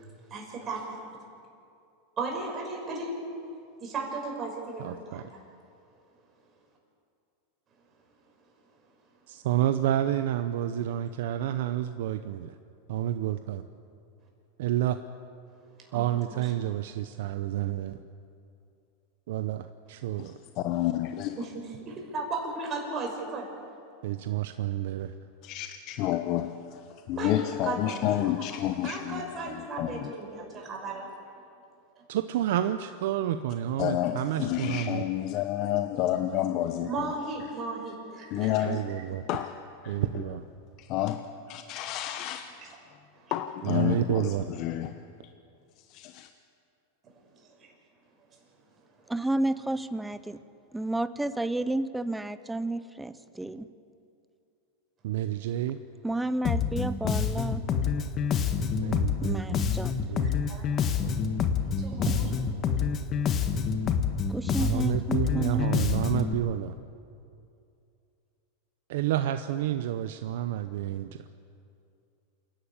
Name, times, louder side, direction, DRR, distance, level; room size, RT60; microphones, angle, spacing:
voice 1, 0.3-1.1 2.2-3.1 3.8-5.2 15.9-16.0 16.3-16.7 21.4-23.5 27.1-28.3 28.8-31.1 36.9-38.5 42.6-42.7 43.1-43.3 47.0-47.7 49.0-49.1 58.8-59.1 60.2-60.7 61.8-62.3 62.6-62.8 63.2-63.3, right 3 dB, 30° right, 0 dB, 5.9 m, -36 dB
voice 2, 4.8-5.2 9.3-12.6 12.9-13.6 14.6-15.0 15.9-18.0 19.3-20.4 24.0-25.1 32.1-35.0 38.6-39.2 39.9-40.4 43.6-44.5 55.0-55.8 58.8-59.6 60.1-60.3 64.6-66.7 68.9-71.2, right 12 dB, 70° right, 9 dB, 0.7 m, -29 dB
voice 3, 20.2-21.4 25.4-30.1 33.8-37.1 38.3-39.0 39.3-39.5 39.8-40.2 40.8-42.5 43.3-45.0 45.8-46.3, left 12 dB, 50° left, 8 dB, 0.9 m, -30 dB
voice 4, 49.1-50.4 50.7-53.7 56.0-57.6 59.2-59.9 64.3-65.7, right 2 dB, 5° right, 13 dB, 0.8 m, -31 dB
Bass guitar, 56.4-66.3, left 6 dB, 35° left, 1.5 m, -27 dB
28.0 x 11.5 x 8.9 m, 2.5 s
supercardioid pair, 125°, 0 cm